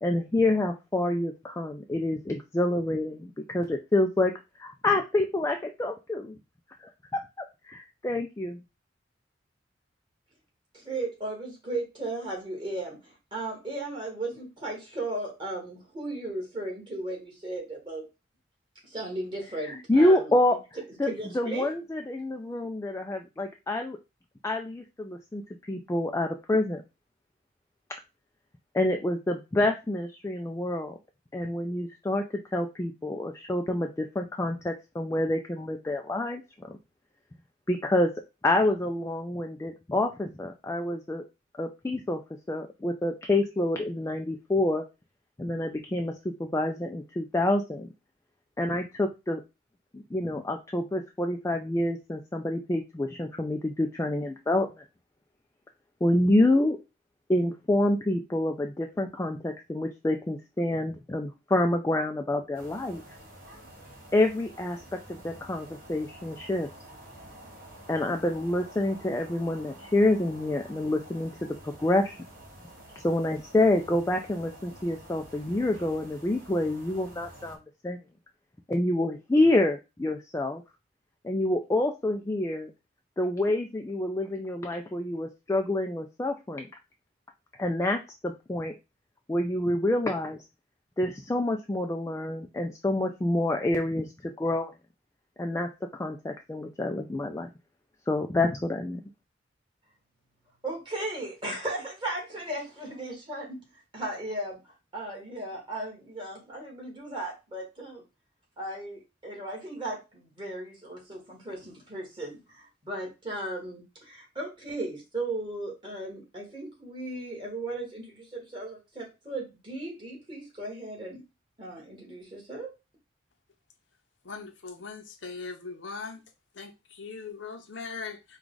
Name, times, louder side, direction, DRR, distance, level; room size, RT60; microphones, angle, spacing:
voice 1, 0.0-4.3 4.6-6.4 6.8-7.2 7.6-8.6 19.6-20.6 21.0-24.0 24.4-25.4 25.7-26.8 28.7-30.9 31.3-32.2 32.5-36.8 37.7-38.1 38.4-41.2 41.6-42.2 42.5-44.8 45.4-46.1 46.4-47.9 48.6-49.4 49.9-54.7 56.0-56.8 57.3-63.0 64.1-64.8 65.1-66.7 67.9-72.2 73.0-77.6 77.8-78.0 78.7-80.6 81.2-82.7 83.2-86.7 87.6-88.7 89.3-90.4 91.0-94.7 95.4-97.5 98.1-99.0, left 1 dB, 15° left, 3 dB, 0.3 m, -27 dB
voice 2, 10.7-18.0 18.9-20.3 21.0-21.7 100.6-103.6 103.9-104.6 104.9-108.0 108.6-121.2 121.6-122.7, right 2 dB, 25° right, -2 dB, 1.9 m, -36 dB
sound 1, 62.5-77.6, right 1 dB, 50° right, 1.5 m, -49 dB
voice 3, 124.2-126.2 126.5-128.4, left 4 dB, 75° left, 5 dB, 0.8 m, -40 dB
4.7 x 2.4 x 3.9 m, 0.26 s
head